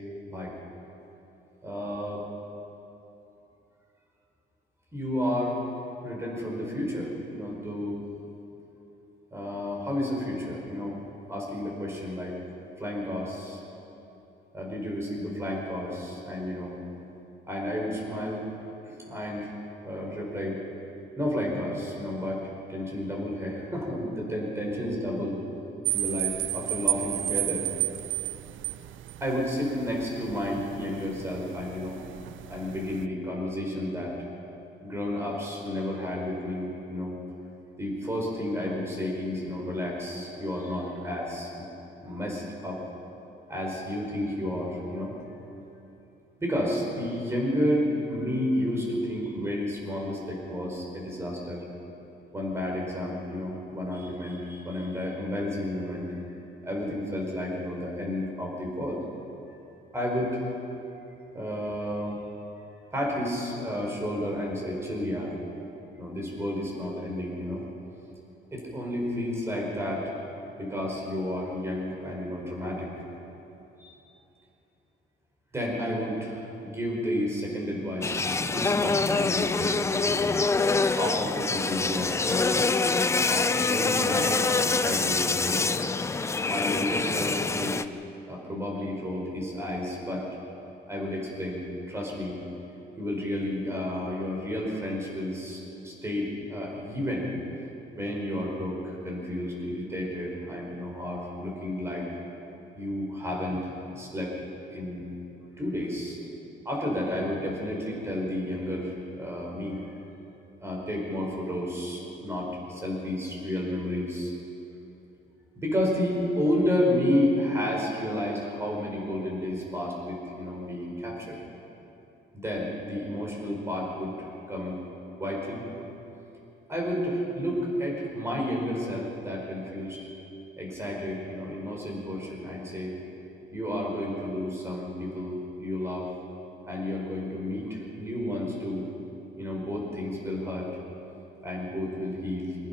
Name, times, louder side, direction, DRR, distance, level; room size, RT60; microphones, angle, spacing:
voice 1, 1.6-2.2 4.9-5.6 6.0-8.0 9.3-11.0 11.3-12.4 12.8-13.6 14.5-16.8 17.5-18.4 18.8-19.5 19.8-20.6 21.2-22.4 22.7-25.4 25.9-27.6 29.2-32.0 32.4-34.1 34.8-37.2 37.8-41.7 42.0-42.8 43.5-45.4 46.4-51.6 52.3-56.2 56.6-59.0 59.5-59.6 59.9-60.5 61.3-62.2 62.9-65.3 66.0-67.6 68.5-70.1 70.6-72.9 73.8-74.0 75.5-80.2 80.9-82.6 83.2-85.6 86.4-87.8 88.3-90.3 90.9-92.4 93.0-97.3 97.9-102.1 102.7-104.3 104.7-105.0 105.6-106.2 106.6-109.8 110.6-114.3 115.5-121.4 122.3-124.8 125.2-125.6 126.7-130.1 130.6-132.9 133.5-136.1 136.7-138.8 139.4-140.7 141.4-142.6, left 1 dB, 15° right, -1 dB, 4.9 m, -31 dB
sound 1, 25.8-33.1, right 14 dB, 80° right, 0.6 m, -33 dB
sound 2, 78.0-87.8, left 4 dB, 15° left, 0.5 m, -25 dB
25.5 x 19.0 x 5.9 m, 3.0 s
cardioid pair, 165°, 19 cm